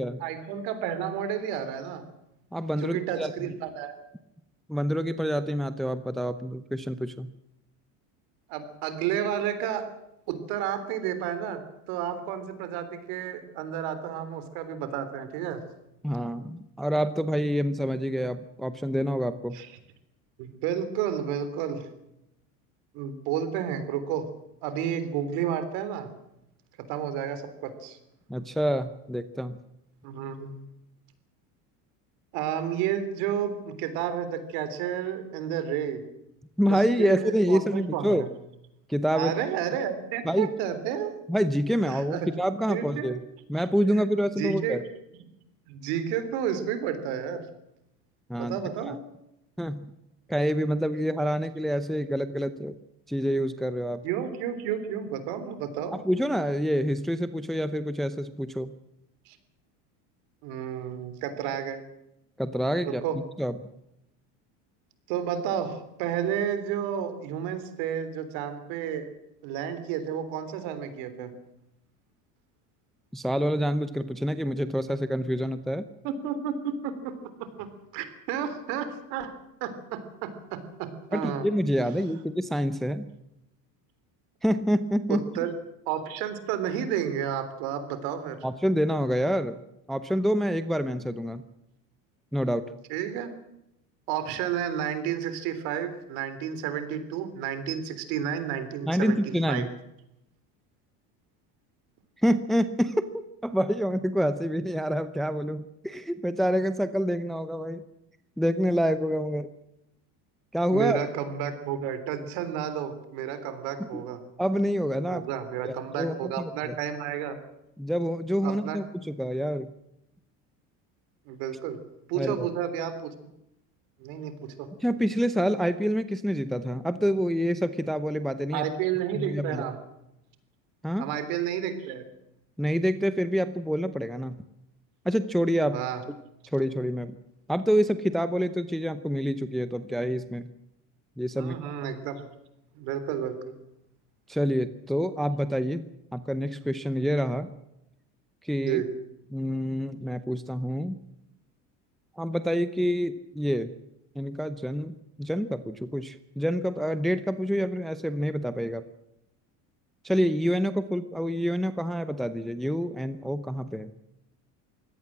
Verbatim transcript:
IPhone का पहला model ही आ रहा है ना, आप जो बंदरों की कि टच प्रजाति स्क्रीन वाला है। बंदरों की प्रजाति में आते हो, आप बताओ, आप क्वेश्चन पूछो। अब अगले वाले का उत्तर आप नहीं दे पाए ना, तो आप कौन सी प्रजाति के अंदर आते हो हम उसका भी बताते हैं, ठीक है। हाँ, और आप तो भाई हम समझ ही गए, आप ऑप्शन देना होगा आपको। बिल्कुल बिल्कुल, बोलते हैं, रुको अभी एक गूगली मारते हैं ना, खत्म हो जाएगा सब कुछ। अच्छा, देखता हूँ। हम्म um, ये जो किताब है द कैचर इन द रे, भाई इसके ऐसे नहीं, ये सब नहीं ऑथर कौन पूछो। है? किताब है अरे तो अरे ऐसे भाई, मत करते हैं। भाई जीके में आओ, वो किताब कहाँ पहुंच जीके, गए। मैं पूछ दूंगा फिर, वैसे तो हो जीके, जाए। जीके तो इसमें ही पढ़ता है यार। हाँ बताओ बताओ। देखा। हाँ, कहीं भी मतलब ये हराने के लिए ऐसे गलत गलत चीजें यूज कर रहे हो आप। क्यों क्यों क्यों क्यों बताओ बताओ। आप पूछो ना, ये हिस्ट्री से पूछो या फिर कुछ ऐसे से पूछो। हम्म कतरा गए। कतरा के क्या रुको, पूछो आप। तो बताओ, पहले जो ह्यूमंस थे जो चांद पे लैंड किए थे वो कौन से साल में किए थे? साल वाला जानबूझ कर पूछना कि मुझे थोड़ा सा ऐसे कंफ्यूजन होता है। बट ये मुझे याद है, ये क्योंकि साइंस है। उत्तर ऑप्शंस तो नहीं देंगे आपको, आप बताओ फिर। ऑप्शन देना होगा यार, ऑप्शन दो, मैं एक बार में आंसर दूंगा, नो डाउट। ठीक है, ऑप्शन है nineteen sixty five, nineteen seventy two, nineteen sixty nine, nineteen sixty nine. भाई मेरे को हंसी भी नहीं आ रहा, अब क्या बोलूं। बेचारे का शक्ल देखना होगा भाई, देखने लायक होगा, मगर क्या हुआ। मेरा कमबैक होगा, टेंशन ना लो, मेरा कमबैक होगा। अब नहीं होगा ना, होगा, मेरा जो कमबैक होना होगा, था हो अपना गया। टाइम आएगा। जब हो- जो होना अपना, था हो चुका यार। बिल्कुल। पूछो अरे पूछो, अभी आप पूछो। नहीं नहीं पूछो। अच्छा, पिछले साल आईपीएल में किसने जीता था। अब तो वो ये सब खिताब वाली बातें नहीं, अब आईपीएल नहीं दुनिया देखते हैं भर। आप? हम हाँ, आईपीएल नहीं देखते हैं। नहीं देखते, फिर भी आपको बोलना पड़ेगा ना। अच्छा छोड़िए आप, वाह। छोड़ी छोड़ी मैं। अब तो ये सब खिताब वाली तो चीजें आपको मिल ही चुकी है, तो अब क्या ही इसमें ये सब में। हम्म हम्म, एकदम, बिल्कुल बिल्कुल। चलिए, तो आप बताइए, आपका नेक्स्ट क्वेश्चन ये रहा कि जी। हम्म, मैं पूछता हूँ। आप बताइए कि ये इनका जन्म, जन्म का पूछूं, कुछ जन्म का डेट का पूछूं, या फिर ऐसे नहीं बता पाएगा आप। चलिए, यूएनओ का फुल, यूएनओ कहाँ है बता दीजिए, यूएनओ कहाँ पे है।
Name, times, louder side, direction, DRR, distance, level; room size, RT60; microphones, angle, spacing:
voice 1, 0.2-2.0 2.8-4.0 8.5-9.9 10.3-11.6 11.9-15.6 19.5-19.7 20.4-21.9 22.9-24.3 24.6-26.1 26.8-28.0 30.0-30.7 32.3-36.0 36.7-38.3 39.1-41.1 41.9-42.3 42.7-43.2 44.3-44.8 45.7-47.4 48.4-49.0 54.0-56.0 59.3-59.4 60.4-61.8 62.8-63.2 65.1-69.1 69.4-71.3 76.0-77.1 77.4-77.7 77.9-79.3 79.6-81.5 85.1-85.5 85.9-88.4 92.9-93.3 94.1-99.2 99.5-99.7 110.7-114.2 115.1-117.4 118.4-118.8 121.3-121.8 122.1-123.1 124.0-124.7 128.5-129.8 131.0-132.1 135.6-136.0 141.3-142.3 142.7-143.5 148.6-148.9, right 9 dB, 65° right, 11 dB, 3.7 m, -31 dB
voice 2, 2.5-3.3 4.7-7.3 16.0-19.6 28.3-29.6 36.6-38.3 38.9-39.3 40.2-40.5 41.3-43.2 43.5-44.8 48.3-48.6 48.9-49.0 49.6-49.9 50.3-52.8 53.1-54.0 55.9-58.7 62.4-63.0 63.4-63.6 73.1-75.9 81.1-83.0 84.4-85.2 88.4-89.6 89.9-91.4 92.3-92.7 98.9-99.7 102.2-103.1 103.4-107.8 108.4-109.5 110.5-111.1 113.9-114.0 114.4-115.3 115.6-116.8 117.8-119.7 122.2-122.5 124.8-128.7 129.1-129.6 130.8-131.1 132.6-134.4 135.0-135.8 136.5-137.2 137.5-140.5 141.2-141.6 144.3-145.9 146.1-147.5 148.4-148.8 149.3-151.0 152.2-153.7 154.1-158.8 160.0-163.9, equal, ahead, 11 dB, 0.7 m, -27 dB
23.5 x 17.0 x 7.5 m, 0.83 s
cardioid pair, 150°, 37 cm